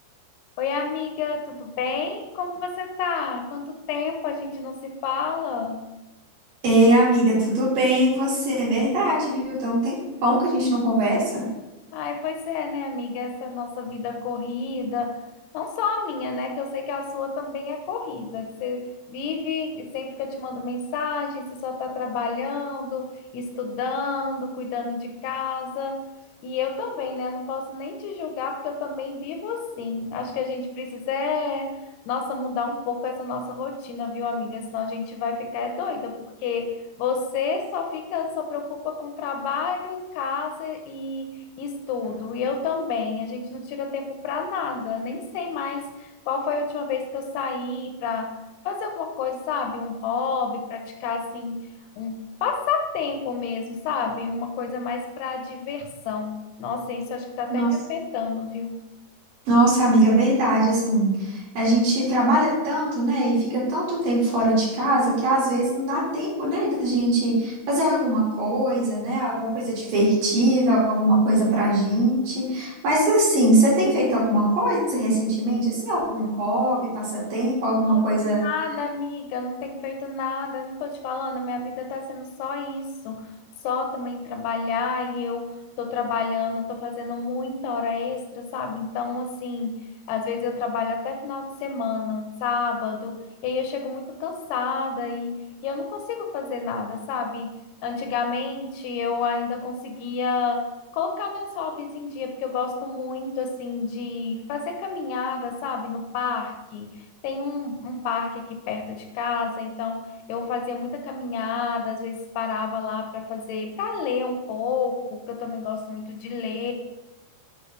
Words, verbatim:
Oi, amiga, tudo bem? Como você tá? Quanto tempo a gente não se fala? Ei, amiga, tudo bem? E você? É verdade, viu? Tem um tempão que a gente não conversa. Ai, pois é, né, amiga? Essa nossa vida corrida, não só a minha, né? Que eu sei que a sua também é corrida. Que você vive, sempre que eu te mando mensagem, você só tá trabalhando, estudando, cuidando de casa. E eu também, né? Não posso nem te julgar, porque eu também vivo assim. Acho que a gente precisa, é, nossa, mudar um pouco essa nossa rotina, viu, amiga? Senão a gente vai ficar é doida, porque você só fica, só preocupa com trabalho, casa e estudo. E eu também. A gente não tira tempo para nada. Nem sei mais qual foi a última vez que eu saí para fazer alguma coisa, sabe? Um hobby, praticar assim, um passatempo mesmo, sabe? Uma coisa mais para diversão. Nossa, isso acho que tá até me Nossa, afetando, viu? nossa, amiga, é verdade, assim, a gente trabalha tanto, né, e fica tanto tempo fora de casa que às vezes não dá tempo, né, da gente fazer alguma coisa, né, alguma coisa divertida, alguma coisa pra gente. Mas, assim, você tem feito alguma coisa recentemente, assim, algum hobby, passatempo, alguma coisa? Nada, amiga, eu não tenho feito nada. Não tô te falando, minha vida tá sendo só isso. Só também trabalhar e eu tô trabalhando, tô fazendo muita hora extra, sabe? Então, assim, às vezes eu trabalho até final de semana, sábado, e aí eu chego muito cansada e, e eu não consigo fazer nada, sabe? Antigamente eu ainda conseguia colocar meus hobbies em dia, porque eu gosto muito, assim, de fazer caminhada, sabe? No parque. Tem um, um parque aqui perto de casa, então eu fazia muita caminhada, às vezes parava lá para fazer, para ler um pouco, porque eu também gosto muito de ler.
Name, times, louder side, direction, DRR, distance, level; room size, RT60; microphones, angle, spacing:
voice 1, 0.6-5.8 11.9-15.2 15.5-26.1 26.4-31.8 32.1-48.4 48.6-58.8 77.8-83.3 83.6-89.8 90.1-116.7, left 5 dB, 85° left, 5 dB, 2.6 m, -29 dB
voice 2, 6.6-11.5 57.5-57.7 59.5-78.4, right 1 dB, 60° right, -7 dB, 3.7 m, -21 dB
10.0 x 3.6 x 3.1 m, 1.1 s
omnidirectional pair, 4.6 m